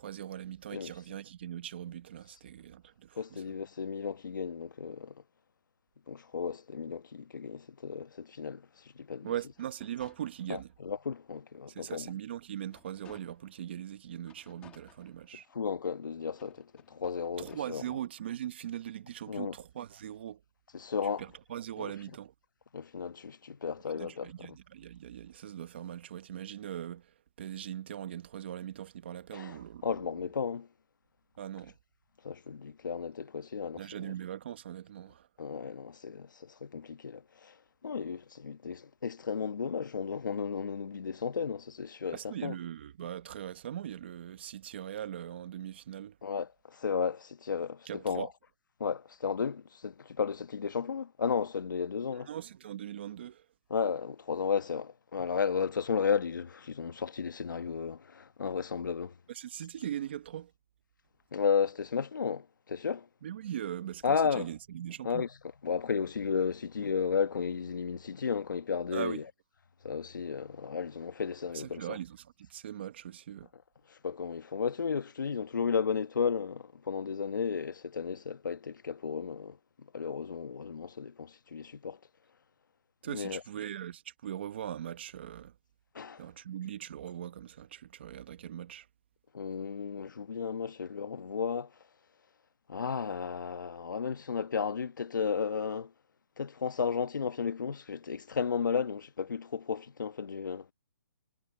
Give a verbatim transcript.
trois zéro à la mi-temps et Ouais, qui revient et qui gagne au tir au but, là. C'était un truc de je crois que fou, ça. c'était c'est Milan qui gagne, donc, euh, donc je crois que c'était Milan qui, qui a gagné cette, euh, cette finale, si je dis pas de Ouais, bêtises. non, c'est Liverpool qui Ah, gagne. Liverpool? Ok, C'est autant ça, pour c'est moi. Milan qui mène trois zéro et Liverpool qui a égalisé, qui gagne au tir au but à la fin du C'est match. fou hein, quand même de se dire ça, peut-être trois zéro, c'est trois serein. zéro, t'imagines finale de Ligue des Champions Hum, trois zéro. C'est Tu serein. perds trois zéro à la mi-temps. Au final, tu, tu perds, Au t'arrives final, à tu vas perdre, quoi. gagner. Aïe, aïe, aïe, aïe. Ça, ça doit faire mal, tu vois. T'imagines euh, P S G Inter, on gagne trois zéro à la mi-temps, on finit par la perdre. Oh là Oh, je là. m'en remets pas, hein. Ah non, Ça, je te le dis clair, net et précis. Ah non, là c'est j'annule mes vacances, honnêtement. ouais, non, c'est, ça serait compliqué là. Non, il y a eu, c'est eu ex- extrêmement de beaux matchs, on, doit- on, en on en oublie des centaines, hein, ça c'est sûr et Ah sinon, il y a certain. le. Bah, très récemment, il y a le City Real euh, en demi-finale. Ouais, c'est vrai, City, euh, c'était pas en... quatre trois. Ouais, c'était en deux... c'est- Tu parles de cette Ligue des Champions là? Ah non, celle d'il y a deux ans là. Non, c'était en deux mille vingt-deux. Ouais, ouais, ou trois ans, ouais, c'est vrai. Ouais, le Real, ouais, de toute façon, le Real, ils, ils ont sorti des scénarios euh, invraisemblables. Bah, c'est le City qui a gagné quatre trois. Euh, c'était ce match, non? T'es sûr? Mais oui, euh, bah, c'est quand le City a Ah, gagné sa Ligue des ah oui, Champions. c'est quoi. Bon, après, il y a aussi euh, City, euh, Real quand ils éliminent City, hein, quand ils Ah perdaient. oui. Ça aussi, euh, le Real, ils en ont fait des scénarios C'est vrai comme que le ça. Real, ils ont sorti de ces matchs aussi. eux. Je sais pas comment ils font. Ouais, tu sais, oui, je te dis, ils ont toujours eu la bonne étoile euh, pendant des années, et cette année, ça n'a pas été le cas pour eux. mais, Malheureusement, ou heureusement, ça dépend si tu les supportes. Toi, si Mais tu pouvais, euh, si tu pouvais revoir un match, euh, non, tu l'oublies, tu le revois comme ça. Tu, tu regarderais quel match? hum, j'oublie un match et je le revois. Ah, euh, ouais, même si on a perdu, peut-être euh, peut-être France-Argentine en finale de Coupe, parce que j'étais extrêmement malade, donc j'ai pas pu trop profiter en fait du,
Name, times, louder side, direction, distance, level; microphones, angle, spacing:
voice 1, 0.0-3.4 9.2-10.7 11.7-15.5 17.4-20.4 21.2-22.3 24.0-29.9 31.4-31.7 33.8-35.3 42.1-46.2 47.8-48.3 52.3-53.4 59.3-60.5 63.2-65.3 68.9-69.2 71.5-73.5 83.0-85.5 86.2-88.9, right 10 dB, 35° right, 1.2 m, -40 dB
voice 2, 3.2-5.2 6.1-9.3 10.5-12.1 15.5-17.8 19.3-19.6 20.7-21.2 21.8-21.9 22.7-24.6 29.3-30.7 32.2-34.1 35.4-37.6 37.8-42.6 46.2-48.3 48.8-52.3 53.7-59.2 61.3-63.1 64.0-64.5 65.0-65.4 65.6-69.2 69.8-72.0 73.9-82.0 83.1-83.4 85.9-86.2 89.3-91.7 92.7-95.9 96.4-100.7, left 6 dB, 75° left, 1.2 m, -34 dB
sound 1, 9.2-10.8 11.3-11.4 11.9-13.6 14.2-15.7 16.3-17.6, left 10 dB, 10° left, 2.3 m, -60 dB
hypercardioid pair, 175°, 10 cm